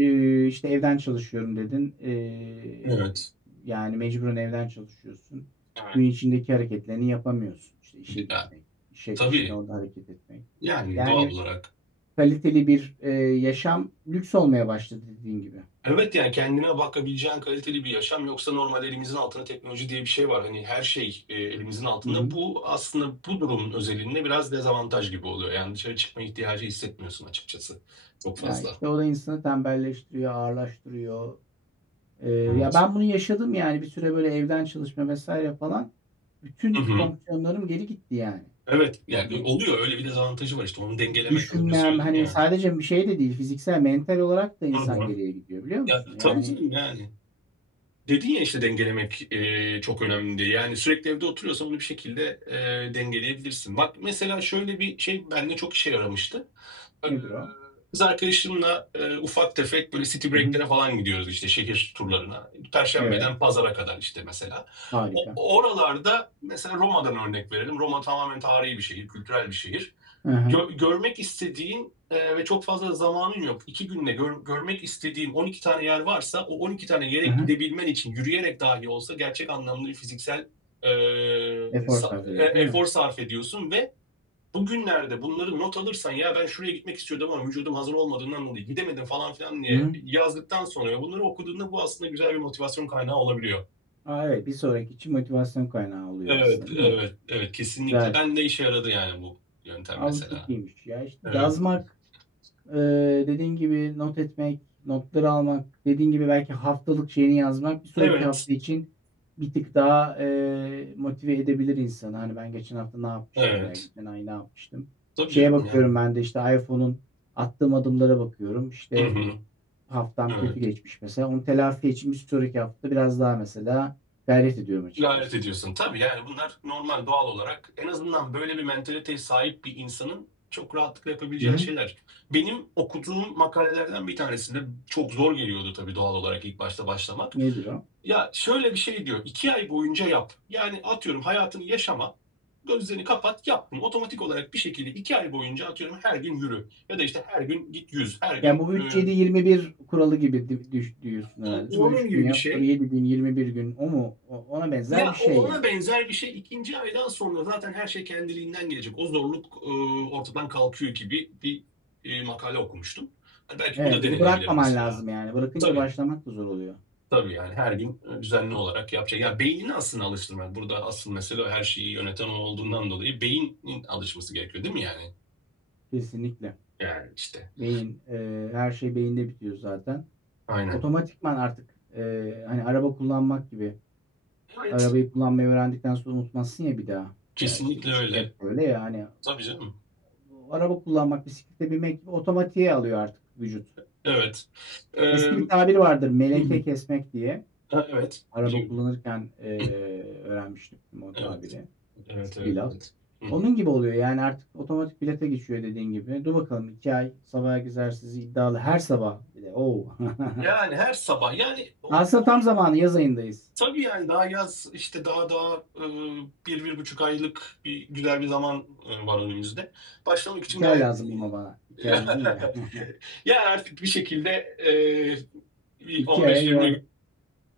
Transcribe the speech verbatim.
Eee, işte, evden çalışıyorum dedin. Eee, Evet. yani, mecburen evden çalışıyorsun. Evet. Gün içindeki hareketlerini yapamıyorsun. İşte, işe gitmek, işe işte, Tabii. orada hareket etmek. Yani, doğal Yani, olarak. kaliteli bir, eee, yaşam lüks olmaya başladı dediğin gibi. Evet, yani, kendine bakabileceğin kaliteli bir yaşam yoksa normal elimizin altında teknoloji diye bir şey var. Hani, her şey, eee, elimizin Hı altında. hı. Bu aslında bu durumun özelinde biraz dezavantaj gibi oluyor. Yani, dışarı çıkma ihtiyacı hissetmiyorsun açıkçası çok Ya, fazla. işte, o da insanı tembelleştiriyor, ağırlaştırıyor. Eee, ya, Evet. ben bunu yaşadım, yani, bir süre böyle evden çalışma vs. falan. Hı Bütün hı. fonksiyonlarım geri gitti, yani. Evet, yani, Hani oluyor. Öyle bir dezavantajı var işte. Onu dengelemek az önce düşünmem, söyledim hani, ya. sadece bir şey de değil, fiziksel, mental olarak da Hı insan hı. geriye gidiyor, biliyor Ya, musun? tabii Yani canım, yani. Dedin ya, işte, dengelemek, eee, çok önemli diye. Yani, sürekli evde oturuyorsan onu bir şekilde, eee, dengeleyebilirsin. Bak, mesela şöyle bir şey bende çok işe yaramıştı. Eee, Nedir o? kız arkadaşımla, eee, ufak tefek böyle city Hı hı. break'lere falan gidiyoruz, işte, şehir turlarına. Evet. Perşembeden pazara kadar, işte, mesela. Harika. O oralarda mesela Roma'dan örnek verelim. Roma tamamen tarihi bir şehir, kültürel bir şehir. Hı hı. Gö görmek istediğin, eee, ve çok fazla zamanın yok. iki günde gör görmek istediğin on iki tane yer varsa o on iki tane yere Hı hı. gidebilmen için yürüyerek dahi olsa gerçek anlamda bir fiziksel, eee, Efor sa sarf e ediyorsun, değil mi? efor sarf ediyorsun ve bugünlerde bunları not alırsan, "Ya, ben şuraya gitmek istiyordum ama vücudum hazır olmadığından dolayı gidemedim." falan filan Hı diye hı. yazdıktan sonra ve bunları okuduğunda bu aslında güzel bir motivasyon kaynağı olabiliyor. A, evet, bir sonraki için motivasyon kaynağı oluyor Evet, aslında, değil mi? evet, evet, kesinlikle. Güzel. Bende işe yaradı yani bu yöntem A, bu çok mesela. iyiymiş. Ya, işte, Evet. yazmak, eee, dediğin gibi not etmek, notları almak, dediğin gibi belki haftalık şeyini yazmak bir sonraki Evet. hafta için bir tık daha, eee, motive edebilir insanı. Hani, ben geçen hafta ne yapmıştım veya Evet. geçen ay ne yapmıştım? Tabii Şeye canım, bakıyorum yani. ben de, işte, iPhone'un attığım adımlara bakıyorum. Hı İşte, hı. haftam kötü Evet. geçmiş mesela. Onu telafi için bir sonraki hafta biraz daha mesela gayret ediyorum Gayret açıkçası. ediyorsun. Tabii, yani, bunlar normal, doğal olarak en azından böyle bir mentaliteye sahip bir insanın çok rahatlıkla Hı yapabileceği hı. şeyler. Benim okuduğum makalelerden bir tanesinde çok zor geliyordu tabii doğal olarak ilk başta başlamak. Nedir o? Ya, şöyle bir şey diyor, iki ay boyunca yap. Yani, atıyorum hayatını yaşama, gözlerini kapat, yap bunu. Otomatik olarak bir şekilde iki ay boyunca atıyorum her gün yürü ya da, işte, her gün git yüz, her Ya, gün, bu üç ııı yedi yirmi bir kuralı gibi di düş diyorsun herhâlde, değil O mi? onun üç gün gibi bir yap, sonra şey. yedi gün, yirmi bir gün. O mu? O ona benzer bir Ya, o şey ona yani. benzer bir şey. ikinci aydan sonra zaten her şey kendiliğinden gelecek. O zorluk, ııı, ortadan kalkıyor gibi bir, eee, makale okumuştum. Hani, belki bu da Evet, bir de denenebilir bırakmaman mesela. lazım yani. Bırakınca Tabii. başlamak da zor oluyor. Tabii, yani, her gün, eee, düzenli olarak yapacak Ya, beynini aslında alıştırmak. Burada asıl mesele o. Her şeyi yöneten o olduğundan dolayı beynin alışması gerekiyor, değil mi yani? Kesinlikle. Yani, işte. Beyin, eee, her şey beyinde bitiyor zaten. Aynen. Otomatikman artık, eee, hani, araba kullanmak gibi. Evet. Arabayı kullanmayı öğrendikten sonra unutmazsın ya bir daha. Ya, işte, Kesinlikle öyle. bisiklet de öyle ya, hani, Tabii canım. araba kullanmak, bisiklete binmek gibi otomatiğe alıyor artık vücut. Evet. Eski bir Emm tabir vardır, Hı meleke hı. kesmek diye. Ha, evet, Araba biliyorum. kullanırken, eee, öğrenmiştim o Evet. tabiri. Evet, Eski bir evet, laf. evet. Hı hı. Onun gibi oluyor, yani, artık otomatik pilota geçiyor dediğin gibi. Dur bakalım iki ay sabah egzersizi iddialı. Her sabah bir de. O! Yani, her sabah, yani, o Aslında tam zamanı, yaz ayındayız. Tabii, yani, daha yaz, işte, daha daha, ııı, bir bir buçuk aylık bir güzel bir zaman, ııı, var önümüzde. Başlamak için iki ay gayet lazım ama iyi. bana. iki ay değil de. Ya, artık bir şekilde, eee, bir iki on aya beş yirmi yuvarla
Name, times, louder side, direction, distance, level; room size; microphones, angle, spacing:
voice 1, 0.0-2.9 3.6-5.4 5.9-7.5 8.0-8.3 8.9-9.2 9.5-9.8 10.3-10.4 11.0-11.3 12.2-15.6 22.0-22.3 28.4-31.3 32.2-35.9 36.6-38.4 39.3-39.4 41.3-45.9 46.2-46.5 57.1-57.5 60.4-60.6 63.0-63.2 64.9-65.2 70.2-70.6 77.2-77.5 81.7-82.7 89.7-89.9 94.1-96.4 96.7-96.9 97.9-98.1 100.0-100.2 100.5-101.8 102.7-104.5 104.8-108.3 108.6-108.8 109.4-109.5 109.7-113.2 113.6-114.8 115.3-116.9 117.4-119.1 119.9-123.9 124.3-125.0 131.4-131.7 137.3-137.8 148.4-155.6 163.8-166.8 175.9-176.5 177.6-180.0 180.8-181.5 181.9-183.7 184.7-187.1 187.4-187.6 188.1-189.1 190.3-193.1 193.4-193.6 195.1-197.4 198.3-200.7 200.9-201.7 202.4-202.7 203.3-210.4 211.9-213.3 220.6-221.5 221.8-222.3 222.6-222.7 226.0-226.8, right 1 dB, 15° right, 0.9 m, -25 dB
voice 2, 2.8-3.3 5.8-6.0 8.1-8.5 9.2-9.5 10.6-11.6 15.8-28.8 32.5-32.6 36.7-37.1 38.7-42.3 44.7-45.1 45.9-47.1 48.1-69.9 70.4-80.4 80.8-83.9 84.5-93.6 96.2-99.3 99.6-100.4 101.2-101.5 108.0-108.4 113.4-113.9 115.2-115.8 119.0-119.3 120.3-120.5 125.0-130.2 130.5-131.9 132.3-137.6 138.0-142.1 142.6-146.6 146.9-149.0 151.4-152.6 154.9-161.6 162.0-163.1 163.5-164.5 164.8-165.0 165.6-165.8 167.1-175.1 176.8-177.8 180.5-180.8 184.5-184.9 187.4-188.3 189.2-189.7 194.0-195.5 196.3-196.6 197.7-198.7 199.6-199.7 201.1-201.4 202.1-202.8 203.2-203.3 210.4-212.0 213.6-220.8 221.8-225.2 225.8-226.8, equal, 45° right, 1.9 m, -26 dB
3.6 x 2.0 x 4.2 m
head